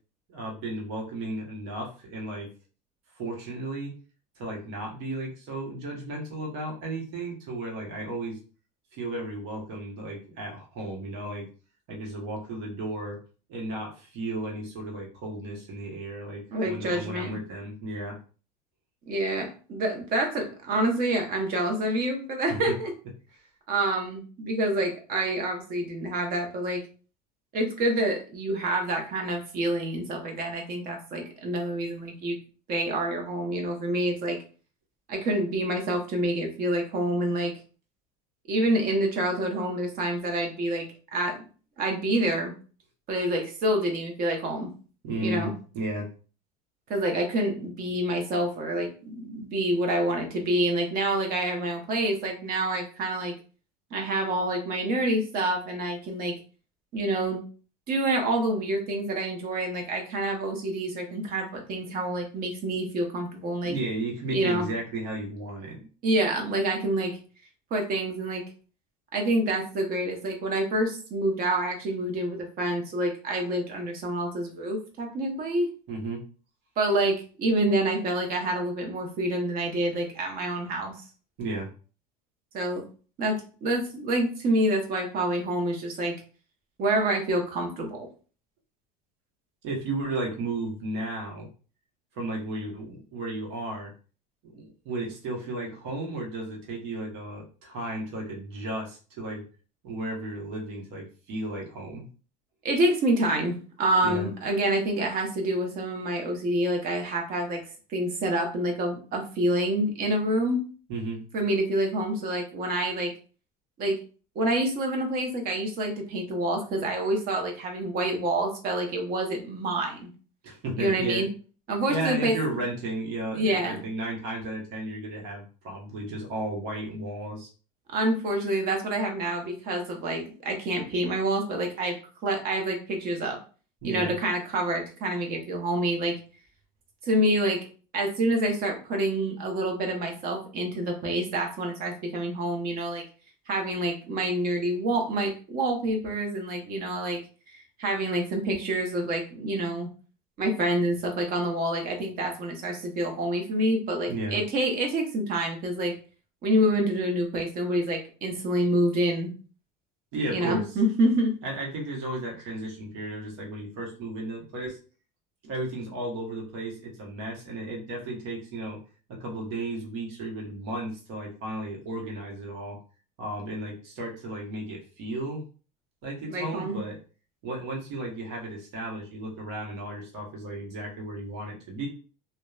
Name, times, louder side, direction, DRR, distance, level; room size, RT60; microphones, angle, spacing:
voice 1, 0.3-2.5 3.2-3.9 4.4-8.4 8.9-11.4 11.9-13.2 13.5-18.2 22.5-22.7 45.0-46.1 63.6-65.9 75.9-76.2 81.4-81.7 89.6-91.5 92.1-93.9 94.4-99.4 99.8-102.0 104.0-104.3 110.9-111.2 120.4-121.2 121.9-127.5 133.8-134.1 154.1-154.4 160.1-160.6 161.4-164.8 165.4-168.8 169.2-172.8 173.2-175.4 176.0-177.0 177.4-181.9, right 2 dB, 70° right, 0 dB, 1.1 m, -34 dB
voice 2, 16.5-17.4 19.1-22.9 23.7-26.8 27.5-32.4 32.7-34.4 35.1-37.5 38.5-40.9 41.1-41.4 41.8-42.5 43.1-44.7 45.2-45.5 46.9-53.3 53.9-56.3 56.9-57.4 57.9-63.7 64.3-64.7 66.0-67.2 67.7-68.5 69.1-75.7 76.8-80.9 82.5-82.8 83.2-86.1 86.8-88.1 102.6-107.6 107.9-110.6 111.3-113.1 113.8-114.0 114.3-120.1 120.8-121.3 121.7-122.6 123.3-123.8 127.9-131.9 132.2-133.4 133.8-136.1 137.0-137.6 137.9-143.0 143.5-147.2 147.5-149.9 150.4-155.9 156.4-159.3 160.3-161.3 176.3-176.8, right 1 dB, 45° right, 2 dB, 0.9 m, -27 dB
2.7 x 2.2 x 2.4 m, 0.37 s
supercardioid pair, 105°, 20 cm